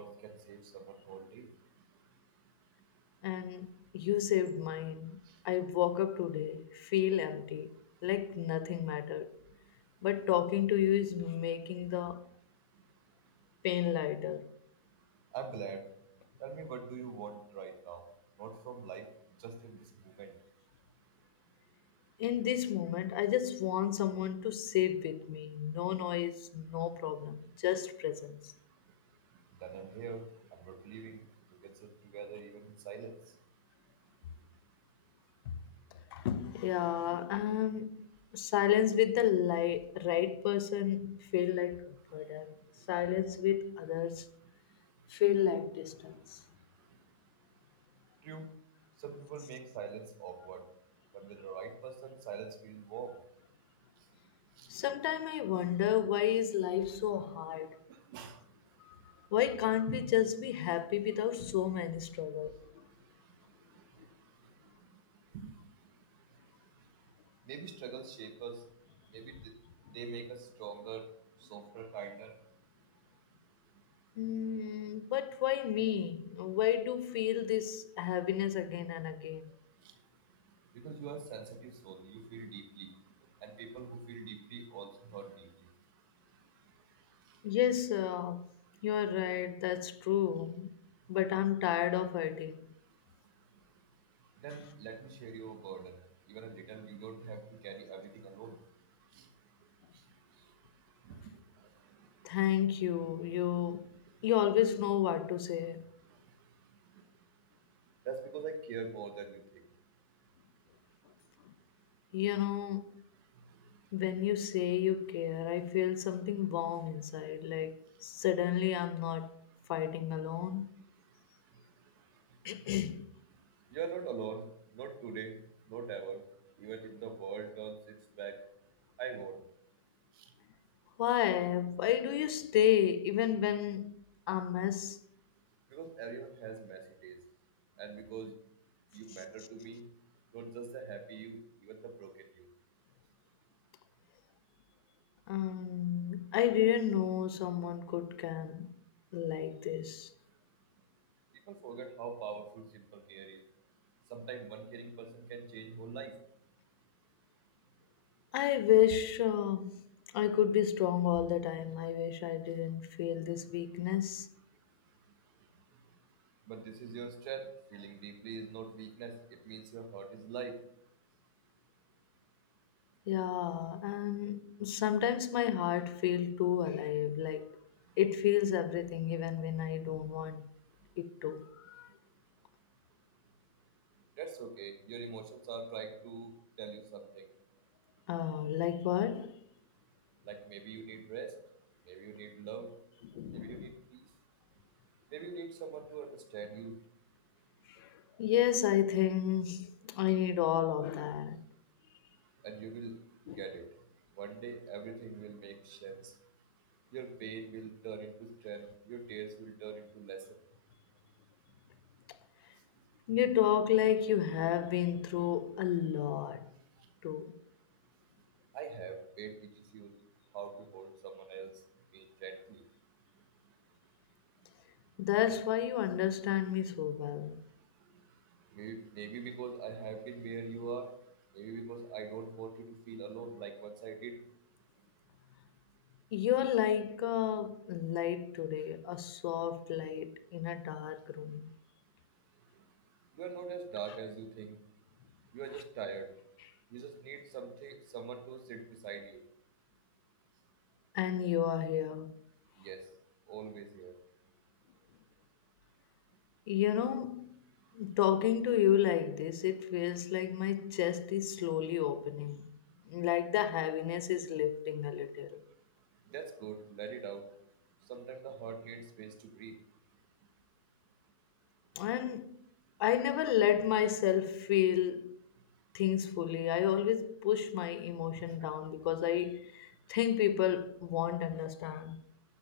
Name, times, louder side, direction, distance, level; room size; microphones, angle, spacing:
voice 1, 0.0-1.5 5.3-5.4 15.3-15.8 16.4-18.0 18.4-19.1 19.4-20.3 29.6-30.3 30.6-31.2 31.6-33.1 48.2-48.5 49.0-50.6 51.1-53.1 54.6-54.7 58.1-58.4 65.3-65.5 67.5-68.6 69.1-69.5 69.9-71.0 71.4-72.3 80.7-82.9 83.4-85.5 87.3-87.4 94.4-95.9 96.3-98.6 99.1-99.3 101.0-101.3 108.0-109.4 123.7-124.4 124.7-125.4 125.7-126.2 126.6-128.4 129.0-129.4 135.7-137.2 137.8-138.3 138.9-139.8 140.3-142.1 142.4-142.5 151.5-153.4 154.1-156.1 166.5-169.1 169.4-170.5 184.2-186.3 186.6-187.2 190.2-191.3 191.9-192.7 193.3-193.7 195.1-196.7 202.4-202.9 203.4-203.7 204.2-206.1 206.9-210.2 218.5-219.3 219.7-219.9 220.3-221.5 221.9-222.6 228.5-230.9 231.3-234.2 243.2-244.6 245.3-246.1 246.7-249.2 252.6-252.8 253.3-253.9 266.1-267.2 267.9-269.5 278.1-278.5, right 6 dB, 40° right, 1.3 m, -43 dB
voice 2, 3.2-3.7 3.9-5.2 5.4-7.7 8.0-9.3 10.0-12.2 13.6-14.5 22.2-28.4 35.5-35.6 36.1-38.1 38.3-42.6 42.9-44.3 45.1-46.4 54.7-57.8 59.3-62.6 74.2-79.5 87.4-88.4 88.8-90.7 91.1-92.7 102.2-103.9 104.2-105.8 112.1-112.9 113.9-119.3 119.7-120.7 122.4-123.1 131.0-134.0 134.3-135.0 145.3-148.7 149.1-150.1 158.3-159.8 160.1-164.3 173.1-177.6 178.0-180.5 181.0-181.9 188.1-189.4 193.1-193.7 197.8-201.5 203.3-203.4 213.1-216.5 217.0-217.3 225.0-227.3 236.1-241.5 250.9-252.1 256.5-257.3 257.7-262.5 262.9-265.4 271.8-272.3 272.8-275.2 275.7-282.0, left 11 dB, 45° left, 0.8 m, -31 dB
11.5 x 6.9 x 5.5 m
hypercardioid pair, 160°, 17 cm